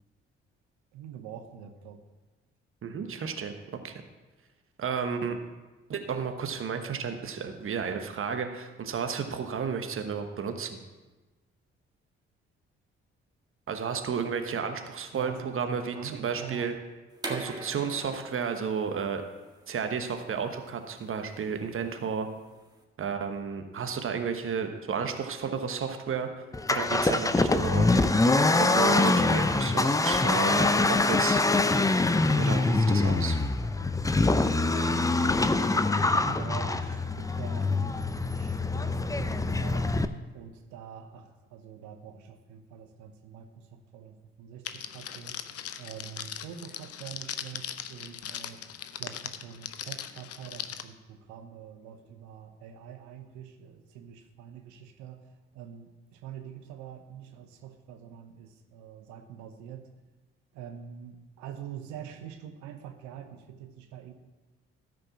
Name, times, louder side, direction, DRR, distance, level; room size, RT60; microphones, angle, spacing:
voice 1, 0.9-2.0 15.1-16.7 36.2-40.0 40.3-45.4 45.8-48.6 48.9-59.8 60.5-64.1, right 8 dB, 75° right, 7 dB, 1.0 m, -45 dB
voice 2, 2.8-3.5 3.8-3.9 4.8-5.4 5.9-10.8 13.7-16.7 17.3-19.2 19.7-22.3 23.0-26.3 26.7-28.0 28.6-31.4 32.4-33.4, right 6 dB, 45° right, 6 dB, 1.2 m, -32 dB
sound 1, 17.2-22.8, right 2 dB, 15° right, 1.8 m, -43 dB
Accelerating revving vroom, 26.5-40.0, left 3 dB, 10° left, 0.6 m, -24 dB
Crackle, 44.7-50.8, left 9 dB, 55° left, 0.7 m, -39 dB
13.5 x 5.2 x 6.0 m, 1.2 s
hypercardioid pair, 45°, 30 cm